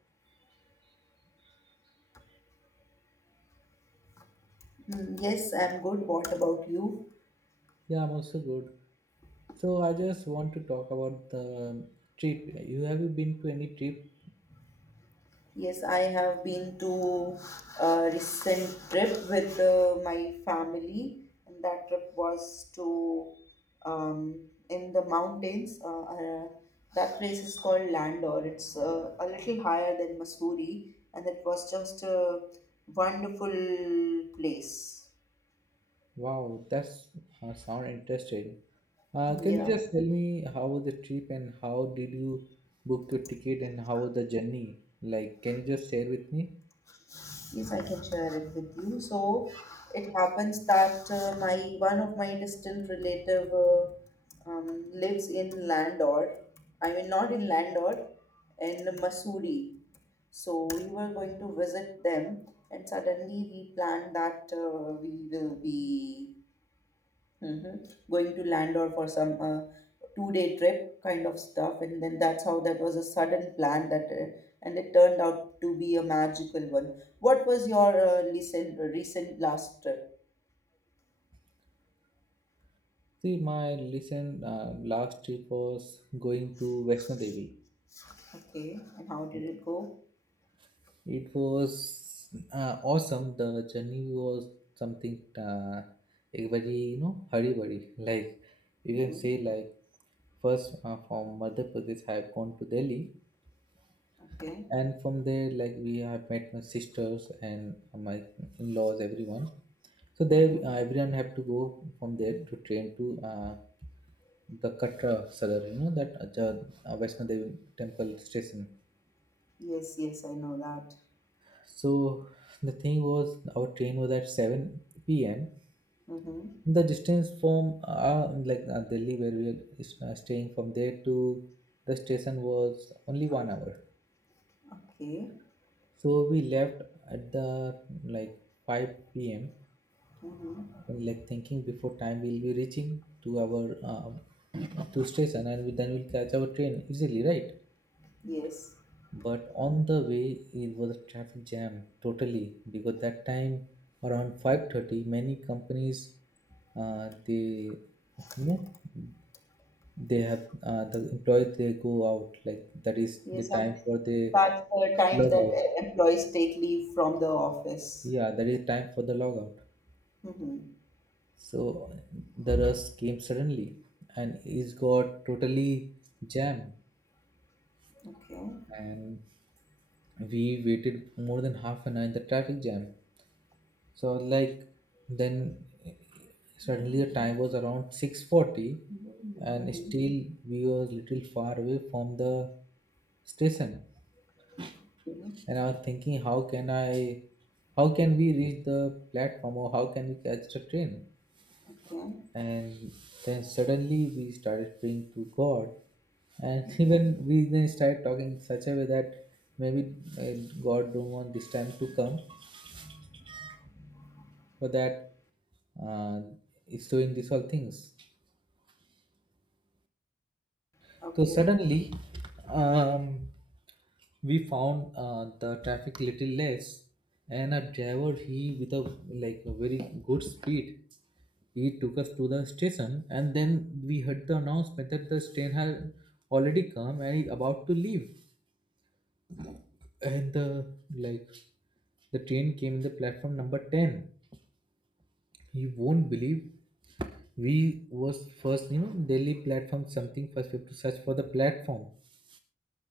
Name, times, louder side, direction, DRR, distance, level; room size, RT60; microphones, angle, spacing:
voice 1, 4.9-6.9 15.6-21.1 21.5-23.3 23.8-24.4 24.7-26.5 26.9-30.8 31.1-32.4 32.9-35.0 39.3-39.7 46.9-53.9 54.5-56.3 56.8-58.0 58.6-59.6 60.3-62.4 62.7-66.3 67.4-67.8 68.1-69.6 70.2-74.3 74.6-76.9 77.2-80.0 88.0-89.9 99.1-99.3 104.4-104.6 119.6-120.8 126.1-126.5 134.7-135.3 140.2-140.6 148.2-148.6 158.2-158.4 163.3-163.6 164.3-168.1 170.2-170.6 178.0-178.6 189.6-189.9 195.1-195.3 201.9-202.2 206.7-206.8 212.8-213.0 214.0-214.1 221.0-221.1, left 1 dB, 15° left, 3 dB, 2.9 m, -30 dB
voice 2, 7.9-8.7 9.6-11.8 12.2-13.9 36.2-37.1 37.4-38.5 39.1-42.4 42.9-44.7 45.0-46.5 49.5-49.6 83.2-87.5 89.3-89.5 91.1-94.5 94.8-95.8 96.3-98.5 98.8-99.6 100.4-103.1 104.7-109.5 110.2-113.6 114.5-118.7 121.5-124.8 125.1-125.5 126.6-131.4 131.9-132.8 133.1-133.8 136.0-136.7 137.1-138.3 138.7-139.5 140.9-144.2 144.5-147.5 149.1-153.6 154.0-156.1 156.8-157.8 158.4-158.6 158.9-159.1 160.0-164.3 165.1-165.5 168.0-169.5 171.4-173.7 174.1-175.8 176.3-176.7 178.7-179.2 180.2-182.9 184.0-184.6 185.1-185.5 185.8-186.3 186.6-192.5 193.4-193.8 194.6-194.7 195.5-197.2 197.8-201.0 201.8-201.9 202.3-205.7 206.4-209.1 209.6-213.0 213.3-213.6 214.6-215.0 215.8-216.3 216.7-217.9 220.9-223.3 224.2-226.8 227.3-230.6 231.6-235.9 236.3-238.1 239.3-239.6 240.0-240.6 240.9-241.4 242.1-244.0 245.5-246.4 247.0-247.1 247.4-251.9 252.3-252.4, right 1 dB, 25° right, 8 dB, 0.8 m, -31 dB
19.0 x 13.5 x 3.5 m, 0.43 s
head